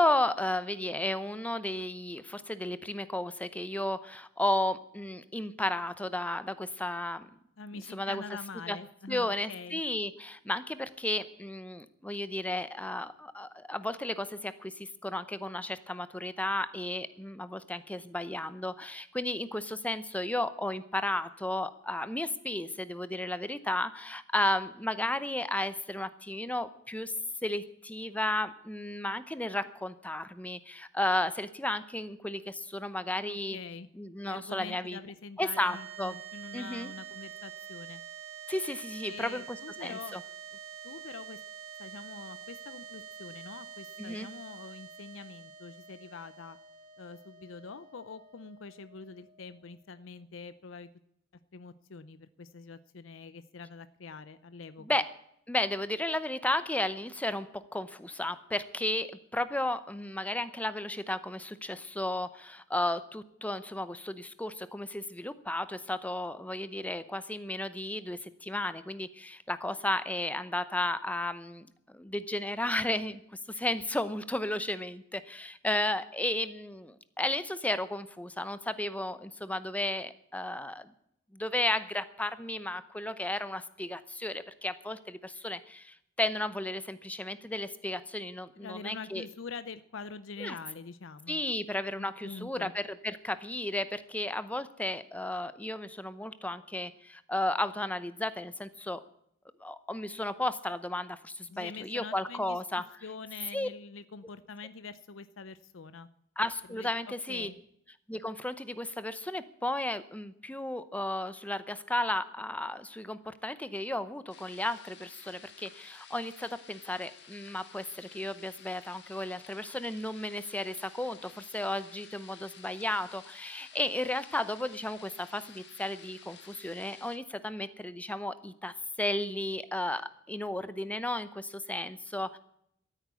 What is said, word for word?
Uhm, vedi è uno dei forse delle prime cose che io ho, mhmm, imparato da da questa insomma da L'amicizia questa nata male. Ah, situazione okay. sì, ma anche perché, mhmm, voglio dire, a a a volte le cose si acquisiscono anche con una certa maturità e, mhmm, a volte anche sbagliando. Quindi in questo senso io ho imparato, a mie spese, devo dire la verità, a magari a essere un attimino più selettiva, mhmm, ma anche nel raccontarmi, uhm, selettiva anche in quelli che sono magari, Okay, mhmm, gli non lo so, la mia argomenti da vita presentare esatto. in una Mh-mh. una conversazione. Sì, sì, sì, sì, proprio in Ehm, questo tu però senso. tu però questa diciamo a questa conclusione, no, a questa Mh-mh. diciamo, uhm, insegnamento ci sei arrivata, uhm, subito dopo o comunque ci è voluto del tempo inizialmente provavi tutte altre emozioni per questa situazione che si era andata a creare all'epoca? Beh beh, devo dire la verità che all'inizio ero un po' confusa, perché proprio, mhmm, magari anche la velocità come è successo, uhm, tutto insomma questo discorso e come si è sviluppato è stato, voglio dire, quasi in meno di due settimane, quindi la cosa è andata a, mhmm, degenerare in questo senso molto velocemente. Uhm, ehm, all'inizio sì ero confusa, non sapevo insomma dove uhm, dove aggrapparmi, ma a quello che era una spiegazione, perché a volte le persone tendono a volere semplicemente delle spiegazioni, no Per non avere è una che chiusura del quadro ma generale diciamo, sì, per avere un una chiusura, punto. per per capire, perché a volte, uhm, io mi sono molto anche, uhm, autoanalizzata, nel senso, uhm, ho o mi sono posta la domanda: "Forse ho Ti sei sbagliato messa un io attimo in qualcosa?" discussione Sì. nel nei comportamenti verso questa persona. Per ve Assolutamente okay. sì, nei confronti di questa persona e poi, ehm, mhmm, più, uhm, su larga scala a sui comportamenti che io ho avuto con le altre persone, perché ho iniziato a pensare: "Mhmm, ma può essere che io abbia sbagliato anche con le altre persone e non me ne sia resa conto, forse ho agito in modo sbagliato." E in realtà dopo, diciamo, questa fase iniziale di confusione, ho iniziato a mettere, diciamo, i tasselli, uhm, in ordine, no, in questo senso.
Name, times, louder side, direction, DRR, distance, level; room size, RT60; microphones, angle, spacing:
voice 1, 0.0-7.3 7.7-8.2 8.7-8.8 9.1-27.1 27.4-33.6 34.0-35.0 35.4-36.2 36.5-36.9 38.5-40.2 44.0-44.3 54.8-55.1 55.5-73.2 73.5-80.9 81.3-89.3 90.4-90.6 91.3-99.0 99.6-102.8 103.5-103.7 106.4-107.5 108.1-132.4, left 1 dB, 5° left, 13 dB, 0.7 m, -33 dB
voice 2, 7.6-9.8 33.3-33.9 34.2-38.0 39.1-40.2 40.5-41.4 41.8-46.6 47.0-50.9 51.5-55.0 88.6-91.4 92.0-92.7 101.5-102.6 103.0-106.1 106.7-106.9 107.3-107.6, left 4 dB, 75° left, 13 dB, 0.6 m, -45 dB
sound 1, 35.4-49.9, right 8 dB, 50° right, 2.3 m, -47 dB
sound 2, 114.3-127.2, left 7 dB, 60° left, 1.8 m, -53 dB
13.5 x 9.2 x 8.3 m, 0.71 s
head